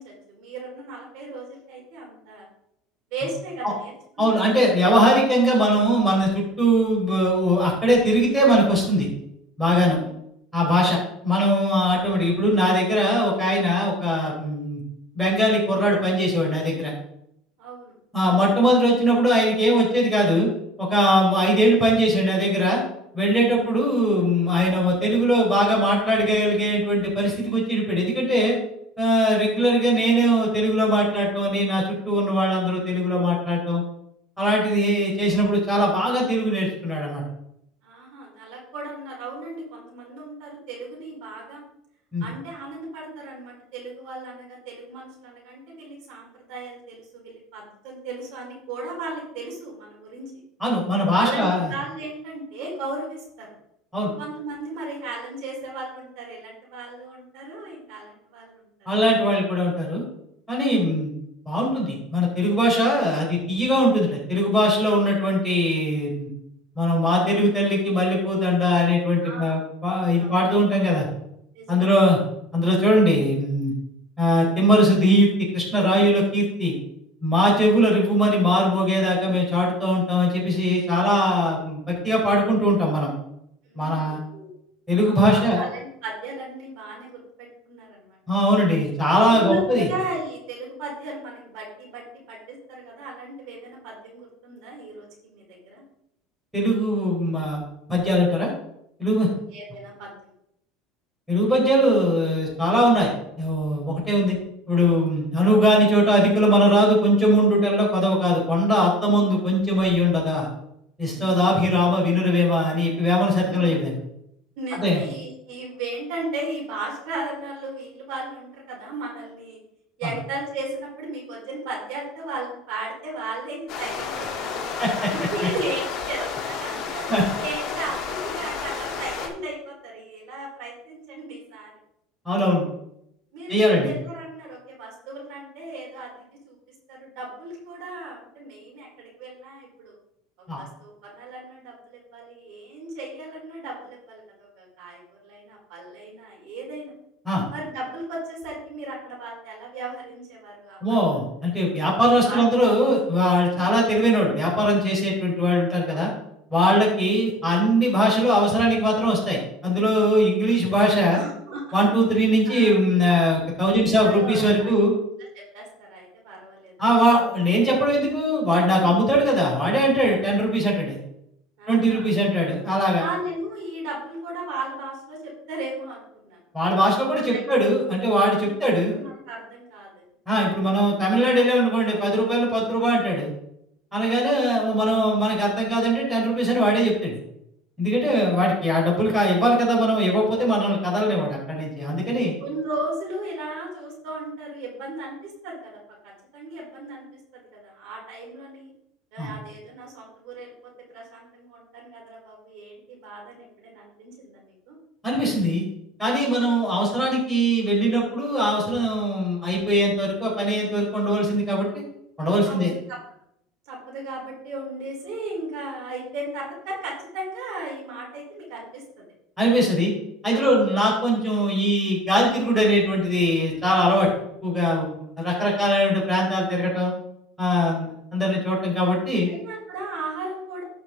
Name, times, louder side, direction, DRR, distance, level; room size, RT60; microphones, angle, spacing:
voice 1, 0.0-2.5 3.1-4.6 9.9-10.1 10.8-10.9 17.6-17.9 37.8-41.6 42.2-50.3 51.2-53.6 54.2-58.7 69.2-69.6 70.1-70.3 71.5-71.9 83.6-84.5 85.0-88.2 89.3-95.8 99.1-100.2 111.0-111.5 113.4-113.7 114.6-119.6 120.0-131.7 133.3-136.6 136.9-139.9 140.5-146.9 147.5-151.0 152.3-152.4 153.5-153.7 161.1-161.8 162.4-162.8 163.5-164.8 165.3-166.7 168.7-169.0 171.6-172.1 173.0-176.4 177.2-177.4 178.3-180.0 191.1-191.4 192.4-198.7 199.1-204.8 212.4-213.0 213.7-219.1 220.3-220.6 227.6-227.9 229.2-230.6, right 2 dB, 65° right, -2 dB, 4.5 m, -36 dB
voice 2, 4.2-9.1 9.6-10.0 10.5-11.0 11.2-14.8 15.1-16.9 18.1-20.5 20.8-22.8 23.1-28.6 29.0-33.8 34.4-37.2 42.1-42.3 50.6-51.7 53.9-54.1 58.9-60.0 60.5-61.1 61.5-66.3 66.7-71.1 71.7-72.2 72.5-73.7 74.2-76.7 77.2-83.1 83.7-84.2 84.9-85.6 88.3-89.9 96.5-97.6 97.9-98.5 99.0-99.3 101.3-103.1 103.4-104.4 104.7-110.5 111.0-114.0 114.8-115.0 120.0-120.1 124.8-124.9 125.4-125.5 127.1-127.2 132.2-132.6 133.5-133.9 140.5-140.6 147.2-147.4 150.8-156.1 156.5-161.2 161.7-164.9 166.8-171.0 171.7-173.0 176.5-178.9 180.3-183.3 183.9-187.2 187.8-192.3 199.2-199.3 205.0-205.6 206.0-211.8 212.2-212.7 219.4-219.9 220.2-224.1 224.4-226.9 227.4-229.3, equal, ahead, -4 dB, 4.5 m, -21 dB
sound 1, 123.7-129.3, left 6 dB, 55° left, 2.2 m, -31 dB
12.5 x 6.3 x 3.9 m, 0.76 s
cardioid pair, 135°, 0 cm